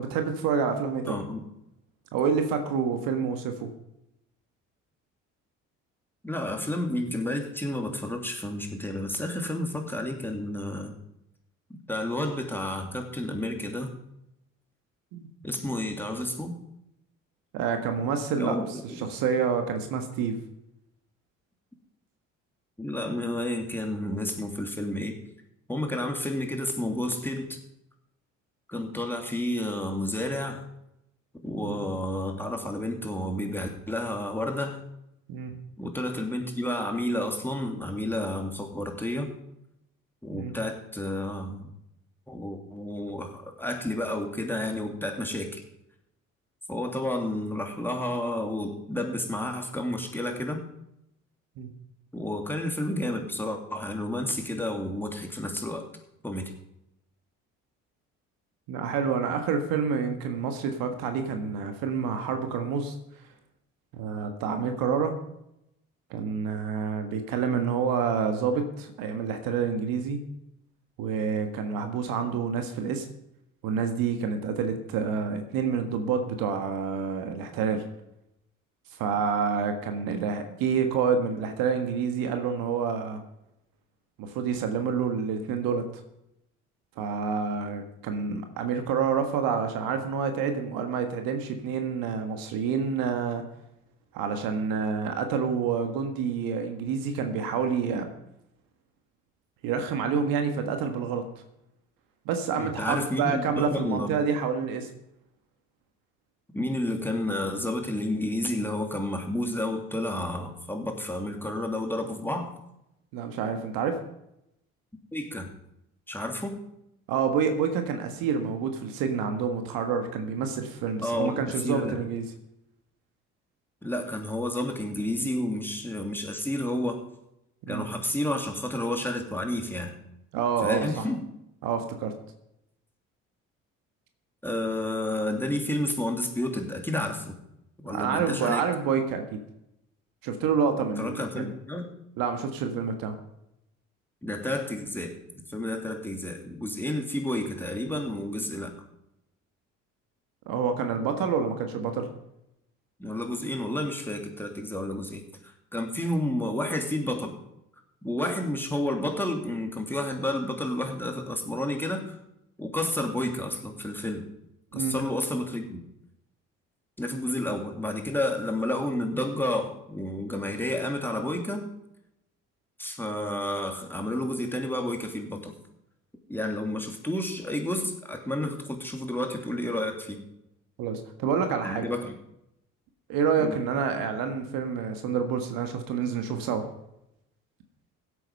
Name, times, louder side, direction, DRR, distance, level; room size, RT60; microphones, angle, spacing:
voice 1, 0.0-1.2 2.1-3.7 15.1-15.3 17.5-18.6 19.0-20.4 31.6-31.8 35.3-35.6 40.3-40.5 51.6-51.7 58.7-62.9 63.9-65.2 66.1-70.2 71.0-73.0 73.6-77.8 78.9-83.2 84.2-86.0 87.0-93.4 94.1-98.1 99.6-101.2 102.2-104.9 113.1-114.0 117.1-122.2 127.7-127.8 130.3-131.0 131.6-132.1 137.9-139.2 140.2-141.5 142.2-143.1 150.5-152.1 164.7-164.9 180.8-181.9 183.1-186.6, right 6 dB, 60° right, 6 dB, 1.6 m, -28 dB
voice 2, 1.0-1.4 6.2-10.9 11.9-13.9 15.4-16.5 18.4-18.6 22.8-25.2 25.7-27.6 28.7-30.6 31.4-34.8 35.8-39.3 40.2-41.7 42.3-45.6 46.7-50.6 52.1-55.9 56.2-56.5 102.6-104.1 106.5-112.5 115.1-115.5 116.1-116.6 121.0-122.0 123.8-127.0 127.7-130.0 130.6-131.2 134.4-137.3 137.8-138.6 141.0-141.9 144.2-145.1 145.5-148.7 153.0-157.4 158.0-162.2 162.6-164.3 164.7-165.8 167.0-171.7 172.8-175.5 176.3-180.2 181.6-182.1 183.4-183.6, left 1 dB, 5° left, 2 dB, 2.9 m, -31 dB
16.5 x 8.4 x 5.4 m, 0.82 s
figure-of-eight pair, 50°, 38 cm